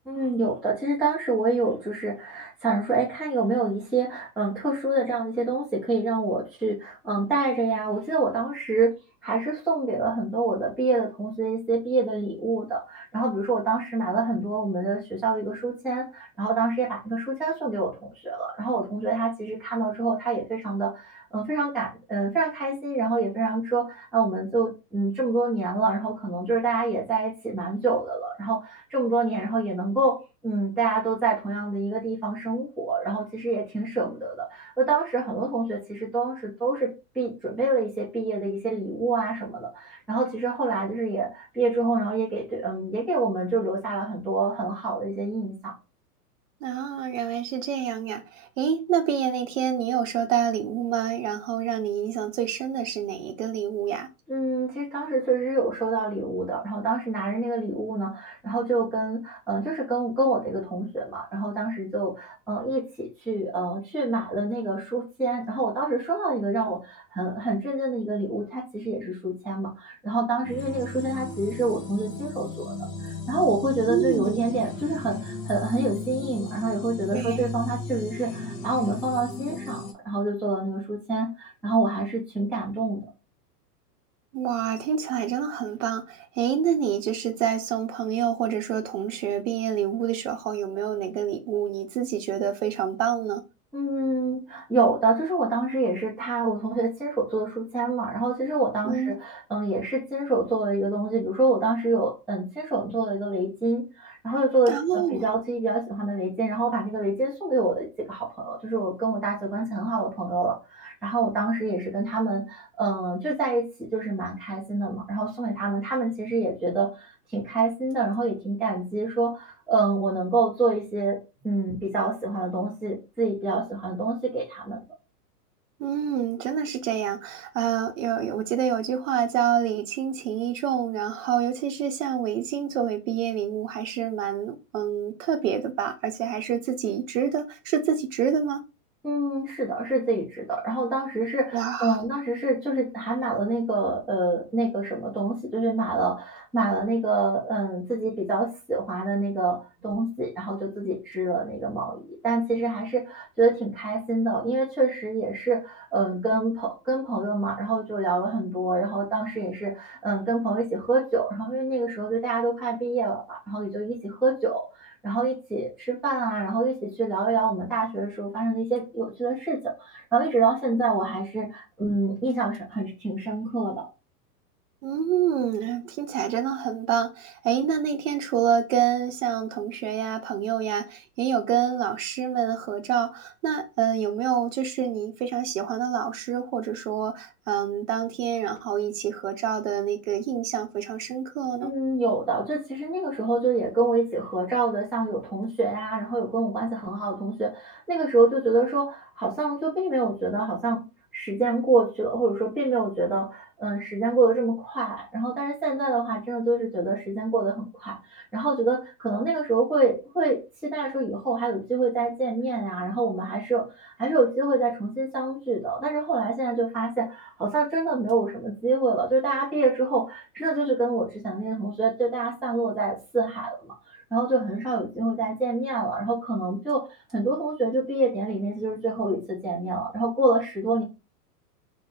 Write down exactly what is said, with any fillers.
嗯，有的。其实当时我也有就是想着说，哎，看有没有一些嗯特殊的这样的一些东西可以让我去嗯带着呀。我记得我当时还是送给了很多我的毕业的同学一些毕业的礼物的。然后比如说我当时买了很多我们的学校的一个书签，然后当时也把那个书签送给我同学了。然后我同学他其实看到之后，他也非常的嗯非常感嗯非常开心，然后也非常说啊我们就嗯这么多年了，然后可能就是大家也在一起蛮久的了，然后这么多年，然后也能够嗯大家都在同样的一个地方生活，然后其实也挺舍不得的。就当时很多同学其实都是都是毕准备了一些毕业的一些礼物啊什么的，然后其实后来就是也毕业之后，然后也给对嗯也给我们就留下了很多很好的一些印象。哦，原来是这样呀。诶，那毕业那天你有收到礼物吗？然后让你印象最深的是哪一个礼物呀？嗯，其实当时确实有收到礼物的，然后当时拿着那个礼物呢，然后就跟嗯，就是跟跟我的一个同学嘛，然后当时就嗯一起去呃去买了那个书签，然后我当时收到一个让我很很震惊的一个礼物，它其实也是书签嘛，然后当时因为那个书签它其实是我同学亲手做的，然后我会觉得就有一点点就是很很很有新意嘛，然后也会觉得说对对。方他确实是把我们放到心上，然后就做了那个书签，然后我还是挺感动的。哇，听起来真的很棒。诶，那你就是在送朋友或者说同学毕业礼物的时候，有没有哪个礼物你自己觉得非常棒呢？嗯，有的，就是我当时也是他我同学亲手做的书签嘛，然后其实我当时，嗯。嗯，也是亲手做了一个东西，比如说我当时有，嗯，亲手做了一个围巾，然后又做了呃比哦。较自己比较喜欢的围巾，然后我把那个围巾送给我的几个好朋友，就是我跟我大学关系很好的朋友了。然后我当时也是跟他们，嗯，就在一起，就是蛮开心的嘛，然后送给他们，他们其实也觉得挺开心的，然后也挺感激说，嗯，我能够做一些，嗯，比较喜欢的东西，自己比较喜欢的东西给他们的。嗯，真的是这样。呃，有有我记得有句话叫“礼轻情意重”，然后尤其是像围巾作为毕业礼物，还是蛮嗯特别的吧，而且还是自己织的，是自己织的吗？嗯，是的，是自己织的。然后当时是哇。嗯，当时是就是还买了那个呃，那个什么东西，就是买了买了那个，嗯，自己比较喜欢的那个东西，然后就自己织了那个毛衣。但其实还是觉得挺开心的，因为确实也是，嗯，跟朋跟朋友嘛，然后就聊了很多，然后当时也是，嗯，跟朋友一起喝酒，然后因为那个时候就大家都快毕业了嘛，然后也就一起喝酒。然后一起吃饭啊，然后一起去聊一聊我们大学的时候发生的一些有趣的事情，然后一直到现在我还是，嗯，印象深很挺深刻的。嗯，听起来真的很棒。诶，那那天除了跟像同学呀、朋友呀，也有跟老师们合照。那呃，有没有就是你非常喜欢的老师，或者说嗯，当天然后一起合照的那个印象非常深刻呢？嗯，有的，就其实那个时候就也跟我一起合照的，像有同学呀，然后有跟我关系很好的同学，那个时候就觉得说，好像就并没有觉得好像时间过去了，或者说并没有觉得，嗯，时间过得这么快。然后但是现在的话，真的就是觉得时间过得很快，然后觉得可能那个时候会会期待说以后还有机会再见面呀，然后我们还是有还是有机会再重新相聚的。但是后来现在就发现，好像真的没有什么机会了，就是大家毕业之后，真的就是跟我之前那些同学，就大家散落在四海了嘛。然后就很少有机会再见面了，然后可能就很多同学就毕业典礼那次就是最后一次见面了，然后过了十多年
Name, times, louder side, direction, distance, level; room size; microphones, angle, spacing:
voice 1, 0.1-8.9 9.2-45.7 54.3-83.0 93.7-121.2 121.4-124.8 139.0-173.9 191.6-200.8 201.1-230.8, right 3 dB, ahead, 0.4 m, -26 dB
voice 2, 46.6-54.1 73.9-74.5 77.1-77.5 84.3-93.4 98.8-99.2 104.7-105.3 125.8-138.6 141.5-142.0 174.8-191.7, right 9 dB, 50° right, 0.6 m, -27 dB
sound 1, 70.4-79.9, left 3 dB, 55° left, 0.9 m, -36 dB
2.4 x 2.0 x 3.8 m
hypercardioid pair, 115°, 48 cm